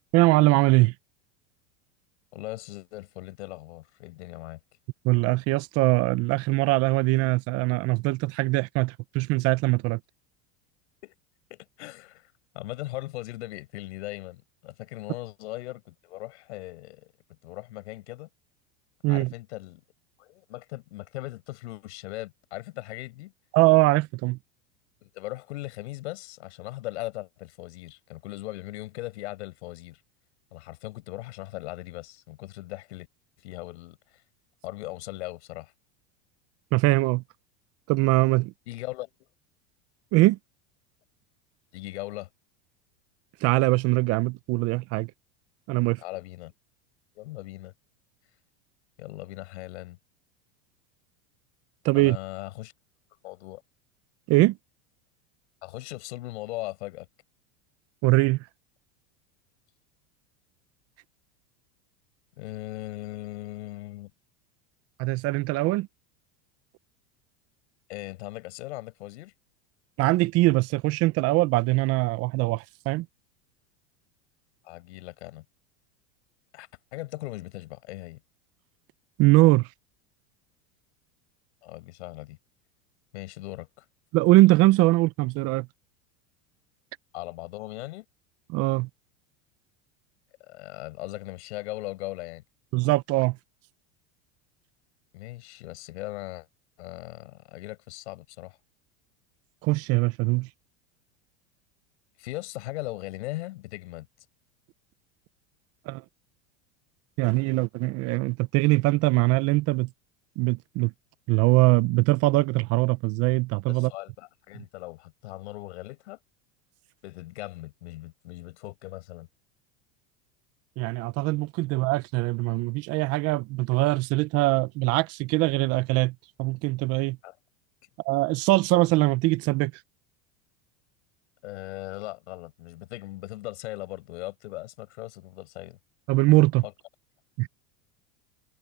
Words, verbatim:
إيه يا معلم عامل ايه؟ والله يا استاذ زي الفل، انت ايه الاخبار؟ ايه الدنيا معاك؟ والاخ يا اسطى، الاخر مره على القهوه دي انا انا انا فضلت اضحك ضحك ما ضحكتوش من ساعه لما اتولدت. عامة حوار الفوازير ده بيقتلني دايما. انا فاكر ان وانا صغير كنت بروح آه، كنت بروح مكان كده. امم عارف انت ال- مكتب مكتبة الطفل والشباب، عارف انت الحاجات دي. اه اه عرفت طبعا. كنت بروح كل خميس بس عشان احضر القعدة بتاعت الفوازير. كانوا كل اسبوع بيعملوا يوم كده في قعدة للفوازير. انا حرفيا كنت بروح عشان احضر القعدة دي بس من كتر الضحك اللي فيها، والحوار بيبقى مسلي قوي بصراحة. انا فاهم اه. طب ما, ما تيجي جولة. ايه؟ تيجي جولة. تعالى يا باشا نرجع عماد الطفوله دي احلى حاجه. انا موافق. تعالى بينا. يلا بينا. يلا بينا حالا. طب انا ايه؟ هخش في الموضوع. ايه؟ هخش في صلب الموضوع وافاجئك. وريني. أه... هتسال انت الاول؟ إيه، انت عندك اسئله؟ عندك فوازير؟ انا عندي كتير بس خش انت الاول بعدين انا واحده واحده فاهم. هجي لك انا. حاجه بتاكل ومش بتشبع، ايه هي؟ النار. اه دي سهله دي. ماشي دورك. لا قول انت خمسه وانا اقول خمسه، ايه رايك؟ على بعضهم يعني. اه آه، قصدك نمشيها جوله وجوله يعني. بالظبط اه. ماشي بس كده انا آه، اجي لك في الصعب بصراحه. خش يا باشا دوش. في يسطا حاجه لو غليناها بتجمد. يعني ايه لو كان- يعني انت بتغلي فانت معناه اللي انت بت... بت... بت... اللي هو بترفع درجة الحرارة، فازاي انت ده هترفع درجة؟ السؤال بقى، حاجه انت لو حطيتها على النار وغليتها بتتجمد، مش بت... مش بتفك مثلا. يعني اعتقد ممكن تبقى اكل لان ما- مفيش اي حاجة بتغير سيرتها بالعكس كده غير الاكلات، فممكن تبقى ايه؟ آه الصلصة مثلا لما بتيجي تسبكها. أه لا غلط، مش بتجمد، بتفضل سايله برضو، يا بتبقى اسمك شويه بس بتفضل سايله. طب المرطة. فكر.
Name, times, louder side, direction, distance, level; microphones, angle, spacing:
voice 1, 0.1-0.9 5.0-10.0 19.0-19.3 23.5-24.4 36.7-37.2 37.9-38.5 40.1-40.4 43.4-45.1 45.7-46.0 51.8-52.2 54.3-54.6 58.0-58.4 65.0-65.9 70.0-73.1 79.2-79.7 84.1-85.7 88.5-88.9 92.7-93.4 99.6-100.5 105.9-106.0 107.2-109.9 110.4-110.9 111.3-113.9 120.8-126.1 126.4-127.2 128.0-129.7 136.1-136.6 137.4-137.5, right 21 dB, 45° right, 0.9 m, -22 dB
voice 2, 2.3-4.6 11.0-11.1 11.5-17.1 17.4-18.3 19.1-19.8 20.2-23.3 25.0-30.0 30.5-33.1 33.4-34.2 34.6-35.7 38.7-39.1 41.7-42.3 46.0-46.5 47.1-47.7 49.0-50.0 51.9-52.7 53.2-53.6 55.6-57.1 62.4-64.1 67.9-69.3 74.6-75.4 76.5-78.2 81.6-82.4 83.1-83.8 87.1-88.0 90.5-92.4 95.1-96.5 96.8-98.6 102.2-104.1 113.7-116.2 117.0-119.3 127.2-127.4 131.4-135.8 136.6-136.7, left 18 dB, 80° left, 5.9 m, -39 dB
supercardioid pair, 140°, 33 cm